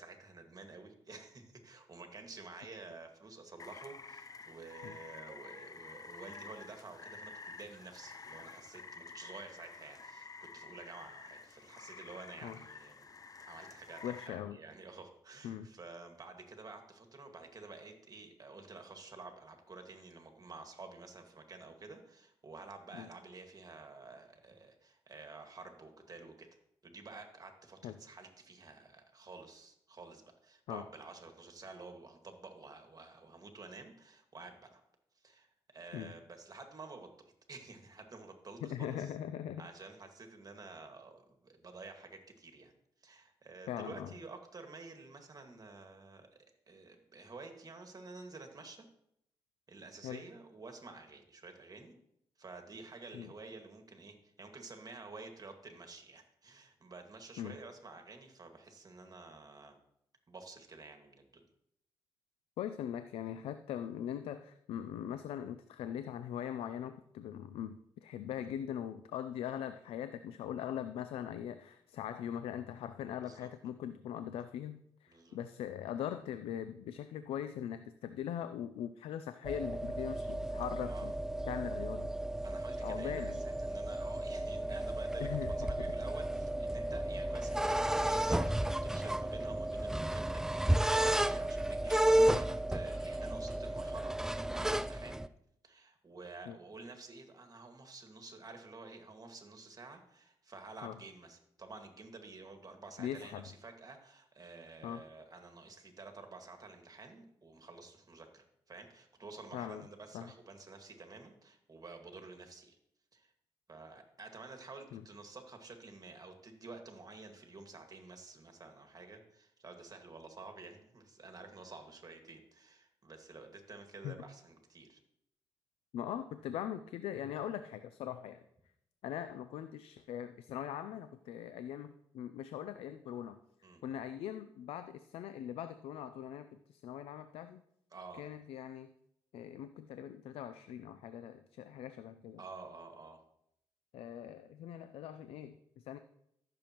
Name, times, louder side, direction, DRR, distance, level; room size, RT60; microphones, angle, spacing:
voice 1, 0.0-13.2 13.5-26.5 26.8-34.8 35.2-39.1 39.6-42.7 43.0-46.3 46.7-48.9 49.7-52.0 52.4-59.8 60.3-61.4 68.2-68.3 73.2-73.5 75.1-75.4 80.9-81.1 82.4-95.2 95.6-112.8 113.1-113.3 113.7-125.0 133.6-133.8 137.9-138.3 142.4-143.2, right 3 dB, 40° right, 5 dB, 1.9 m, -51 dB
Rain, 3.6-14.3, left 4 dB, 40° left, 0.6 m, -50 dB
voice 2, 14.0-14.6 15.4-15.7 22.9-23.1 27.8-28.0 30.7-30.8 35.9-36.1 38.6-39.6 43.7-44.1 50.0-50.2 53.1-53.3 57.4-57.6 62.6-81.1 81.5-82.1 82.8-83.4 85.2-85.5 92.2-92.4 96.5-96.6 100.8-101.0 103.0-103.4 104.8-105.0 109.5-109.9 110.1-110.3 114.9-115.0 124.0-124.1 125.9-128.4 129.0-133.4 133.8-137.6 138.1-138.9 139.3-142.4 143.9-146.0, left 10 dB, 85° left, 11 dB, 0.4 m, -41 dB
sound 1, 79.5-95.3, right 1 dB, 5° right, 0.4 m, -33 dB
14.0 x 6.9 x 3.0 m, 0.75 s
supercardioid pair, 55°, 10 cm